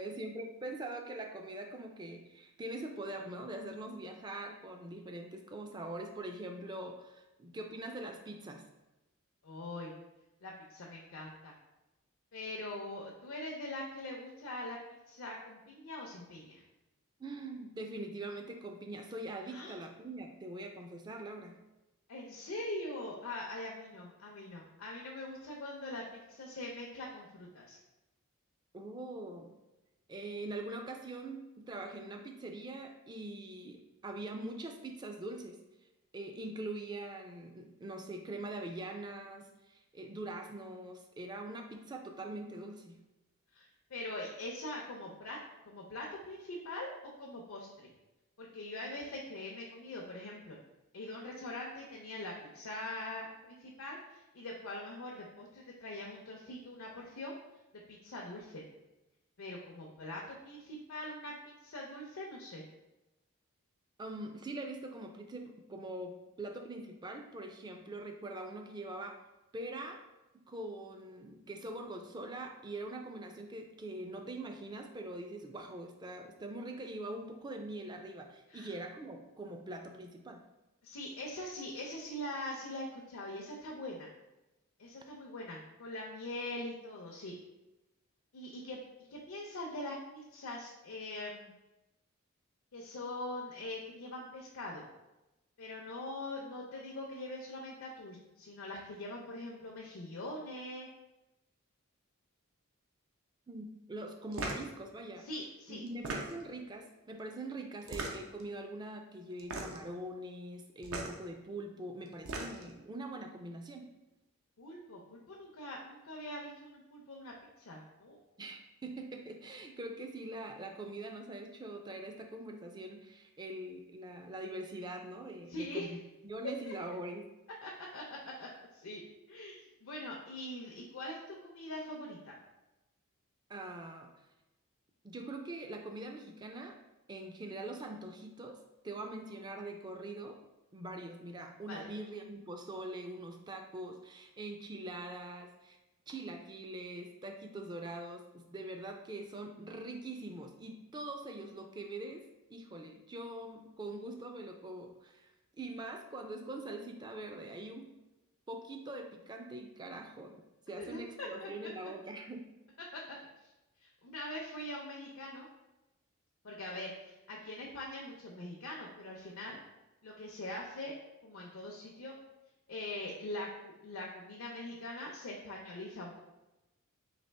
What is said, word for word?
Siempre he pensado que la comida como que tiene ese poder, ¿no? De hacernos viajar con diferentes como sabores. Por ejemplo, ¿qué opinas de las pizzas? Hoy, la pizza me encanta. Pero, ¿tú eres de las que le gusta la pizza con piña o sin piña? Mm, definitivamente con piña. Soy adicta a la piña, te voy a confesar, Laura. ¿En serio? Ah, ay, a mí no, a mí no. A mí no me gusta cuando la pizza se mezcla con frutas. Oh, eh, en alguna ocasión trabajé en una pizzería y había muchas pizzas dulces. Eh, incluían, no sé, crema de avellanas, eh, duraznos. Era una pizza totalmente dulce. Pero esa como, pra- como plato principal o como postre. Porque yo a veces que me he comido, por ejemplo, he ido a un restaurante y tenían la pizza principal y después a lo mejor de postre te traían un trocito, una porción de pizza dulce. Pero como plato principal una pizza dulce, no sé. Um, sí la he visto como, princip- como plato principal. Por ejemplo, recuerda uno que llevaba pera con queso gorgonzola y era una combinación que, que no te imaginas, pero dices, wow, está, está muy rica y llevaba un poco de miel arriba y era como, como plato principal. Sí, esa sí, esa sí la, sí la he escuchado y esa está buena. Esa está muy buena, con la miel y todo, sí. ¿Y, y qué, y qué piensas de las pizzas eh, que son, eh, que llevan pescado? Pero no, no te digo que lleven solamente atún, sino las que llevan, por ejemplo, mejillones. Mm. Los como mariscos, vaya. Sí, sí. Me parecen ricas, me parecen ricas. He, he comido alguna que lleve camarones, eh, un poco de pulpo. Me parece una buena combinación. Pulpo, pulpo nunca, nunca había visto un pulpo en una pizza, ¿no? Creo que sí, la, la comida nos ha hecho traer a esta conversación el, la, la diversidad, ¿no? De, de Sí, combinaciones y sabores. sí. Bueno, ¿y, y cuál es tu comida favorita? Ah, yo creo que la comida mexicana, en general los antojitos, te voy a mencionar de corrido varios. Mira, una Vale. birria, un pozole, unos tacos, enchiladas, chilaquiles, taquitos dorados. De verdad que son riquísimos. Y todos ellos, lo que me des, híjole, yo con gusto me lo como. Y más cuando es con salsita verde. Hay un poquito de picante y carajo, se hace una explosión en la boca. Una vez fui a un mexicano, porque a ver, aquí en España hay muchos mexicanos, pero al final lo que se hace, como en todos sitios, eh, la, la comida mexicana se españoliza un poco.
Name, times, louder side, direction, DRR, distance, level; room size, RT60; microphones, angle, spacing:
voice 1, 0.0-8.7 17.2-21.6 28.7-29.5 30.1-35.6 36.1-43.0 64.0-69.2 69.5-70.0 70.3-80.4 103.5-105.3 105.7-113.9 118.4-126.0 126.2-127.3 133.5-134.1 135.0-136.8 137.1-140.4 140.7-145.8 146.1-155.3 155.6-157.9 158.5-160.4 160.7-162.5, right 1 dB, 20° right, 4 dB, 0.3 m, -43 dB
voice 2, 9.4-9.9 10.4-11.5 12.3-14.8 15.1-16.6 19.5-19.7 22.1-27.8 43.5-47.9 48.4-50.6 50.9-57.3 57.9-58.6 59.4-61.3 61.6-62.6 78.5-78.7 80.8-84.1 84.8-87.3 88.3-88.8 89.1-91.5 92.7-94.9 95.6-100.9 105.2-105.8 114.6-118.2 125.5-126.0 126.7-126.8 127.6-129.0 129.3-132.4 141.7-141.8 160.8-161.5 162.8-163.0 163.4-163.5 163.8-165.5 166.4-169.6 170.0-170.9 171.2-172.1 172.7-176.2, left 1 dB, 75° left, -2 dB, 0.5 m, -43 dB
sound 1, 104.3-104.7 105.9-106.6 107.8-108.4 109.4-109.9 110.8-111.1 112.1-112.7, right 2 dB, 80° right, 0.6 m, -39 dB
4.1 x 2.9 x 3.3 m, 0.99 s
head